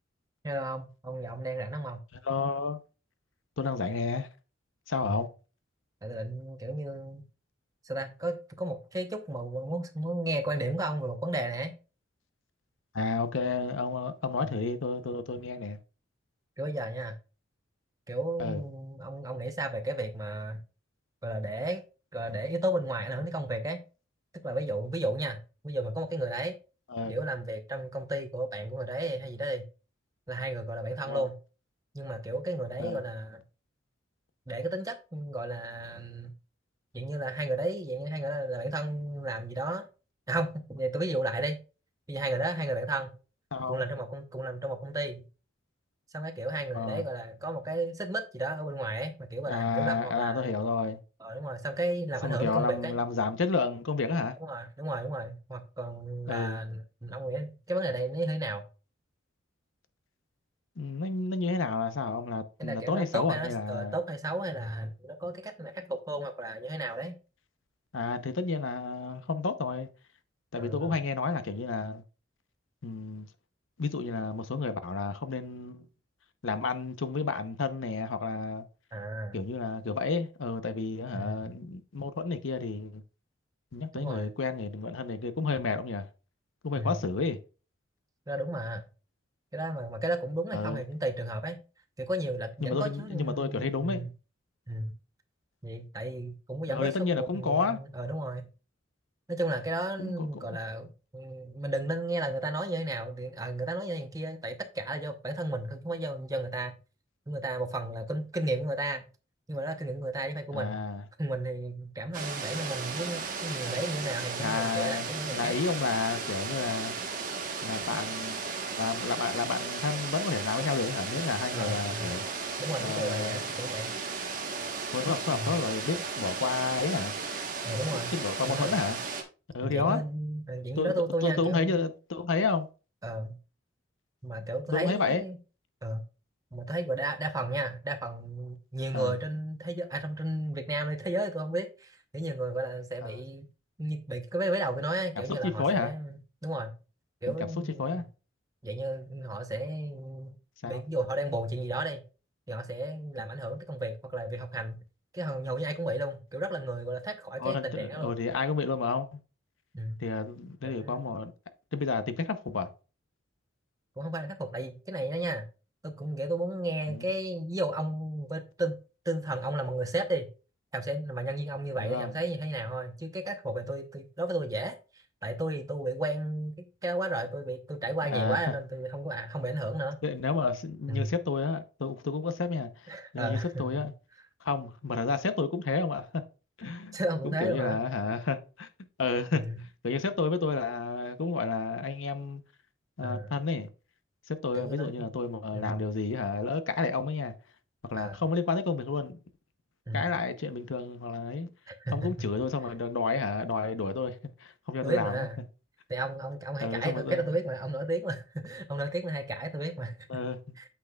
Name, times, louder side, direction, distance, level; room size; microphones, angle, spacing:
voice 1, 0.4-2.0 5.0-5.2 6.0-7.2 7.8-11.7 16.6-17.2 18.1-20.6 21.2-21.8 22.1-23.8 24.3-25.4 25.6-26.5 27.1-29.7 30.3-31.4 31.9-33.4 34.5-36.3 36.9-39.8 40.3-41.6 42.1-43.1 43.7-45.3 46.1-50.6 51.2-53.0 54.4-58.6 62.6-67.1 70.6-71.0 78.9-79.4 81.1-81.5 83.9-84.3 86.8-87.0 88.3-88.8 89.5-91.6 92.0-94.1 94.7-94.9 95.6-98.5 99.3-106.7 107.3-109.0 109.5-110.8 111.2-115.5 121.5-122.2 122.6-123.9 125.3-125.6 127.6-128.1 128.5-128.8 129.6-131.8 133.0-133.4 134.2-135.4 135.8-136.0 136.5-143.5 143.8-146.7 147.2-148.1 148.6-150.4 150.7-152.0 152.5-154.8 155.1-158.1 159.7-160.0 160.6-161.1 164.0-165.5 165.8-168.8 169.0-170.3 170.7-174.8 175.2-180.0 180.9-181.1 182.9-183.8 186.9-187.8 189.3-189.6 193.0-193.3 194.5-195.2 195.5-195.8 197.9-198.2 199.9-200.0 201.7-202.1 204.8-205.4 205.9-210.3 210.6-210.7, right 1 dB, 20° right, 0.7 m, -33 dB
voice 2, 2.2-2.8 3.6-4.3 4.9-5.3 12.9-15.8 18.4-18.6 26.9-27.2 31.1-31.3 32.8-33.0 43.5-43.8 46.7-47.0 49.5-51.0 52.2-54.4 56.3-56.6 60.8-63.9 67.9-69.9 70.5-72.0 72.8-73.3 73.8-75.8 76.4-78.6 79.3-83.0 83.7-86.1 86.6-87.4 90.5-90.8 92.6-94.1 96.7-97.8 100.0-100.6 110.5-111.0 114.4-116.9 117.6-118.4 118.8-122.2 122.8-123.4 124.9-127.1 128.1-129.0 129.5-130.0 130.8-132.7 134.7-135.2 138.9-139.2 143.0-143.1 145.3-145.9 147.3-147.5 147.8-148.0 150.6-150.8 157.4-159.2 160.0-161.3 161.7-162.7 166.9-167.1 171.8-172.1 178.0-178.4 180.0-183.9 184.4-186.2 186.6-188.7 189.0-189.4 189.8-192.4 193.0-193.7 194.3-197.3 197.9-199.2 199.9-201.5 201.9-205.3 206.6-207.3 210.1-210.4, left 4 dB, 85° left, 0.7 m, -31 dB
sound 1, 112.1-129.2, right 5 dB, 45° right, 1.1 m, -35 dB
8.4 x 5.9 x 2.3 m
head